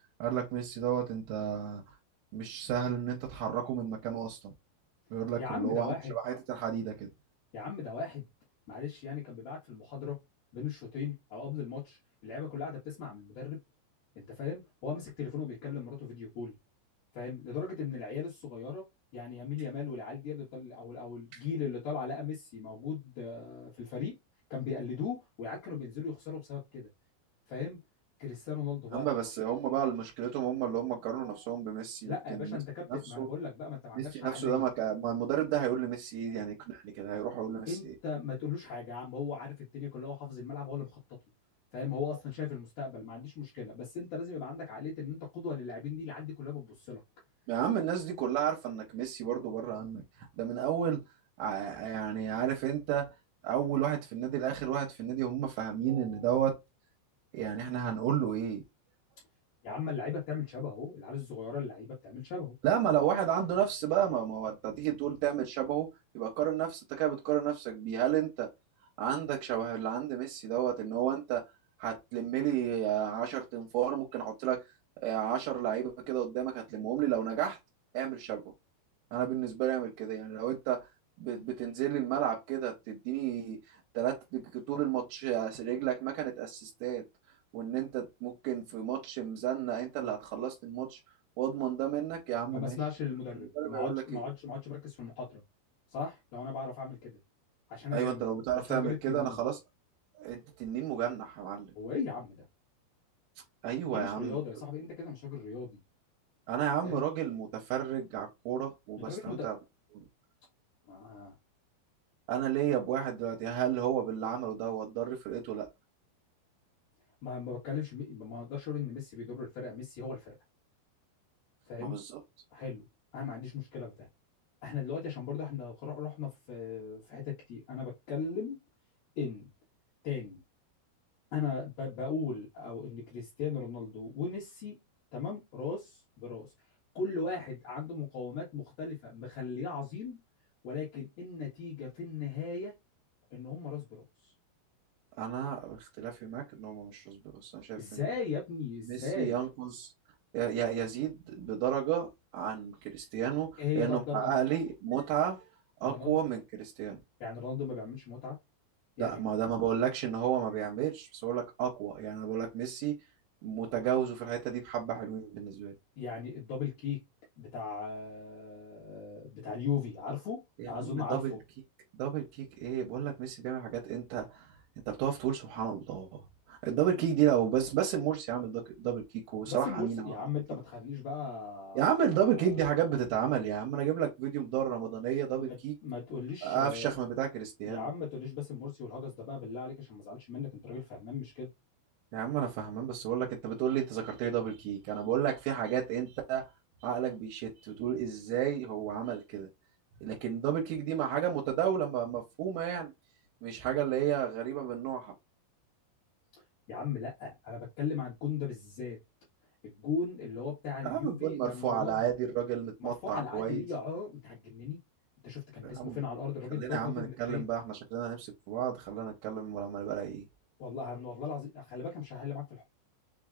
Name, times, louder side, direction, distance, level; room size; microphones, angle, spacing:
voice 1, 0.2-1.8 2.3-4.5 5.1-7.1 21.3-21.4 28.9-32.6 32.9-33.3 34.0-37.9 47.5-51.0 51.4-53.1 53.4-56.6 57.3-58.6 62.6-65.9 66.1-68.5 69.0-71.4 71.8-74.6 75.0-77.6 77.9-78.4 79.1-80.9 81.2-87.0 87.5-91.0 91.4-92.8 93.4-94.2 97.9-99.6 100.2-101.7 103.6-104.4 106.5-109.6 112.3-115.7 121.8-122.2 145.2-148.0 148.9-149.9 150.3-152.1 152.3-155.4 155.8-157.0 159.0-162.9 163.4-165.7 170.6-171.4 171.9-174.5 174.9-176.2 176.5-180.1 181.7-185.7 186.4-187.9 192.1-196.5 196.8-199.5 200.0-202.9 203.4-205.1 210.8-213.7 215.6-216.0 216.5-220.3, right 10 dB, 80° right, 3.2 m, -32 dB
voice 2, 5.4-6.2 7.5-8.3 8.7-10.2 10.5-13.6 14.2-16.5 17.1-18.8 19.1-24.2 24.5-26.9 27.5-27.8 28.2-29.1 32.0-34.7 36.3-36.4 37.7-41.2 41.7-47.0 59.6-62.5 92.5-95.4 95.9-97.2 97.7-98.2 98.6-99.5 101.7-102.4 103.9-105.8 106.8-107.0 109.0-109.5 110.9-111.3 117.2-120.4 121.7-122.0 122.5-122.8 123.1-124.1 124.6-128.6 129.2-129.5 130.0-130.4 131.3-134.8 135.1-136.5 136.9-140.2 140.6-142.8 143.3-144.3 147.8-149.4 153.6-154.4 155.8-156.1 157.2-158.4 159.0-159.3 166.0-167.0 167.4-171.4 179.5-182.6 185.4-185.6 185.8-186.9 187.6-191.5 206.3-206.4 206.7-209.0 209.6-212.0 212.8-214.8 215.2-217.5 220.6-222.6, left 6 dB, 60° left, 2.9 m, -38 dB
7.4 x 2.6 x 2.4 m
omnidirectional pair, 5.6 m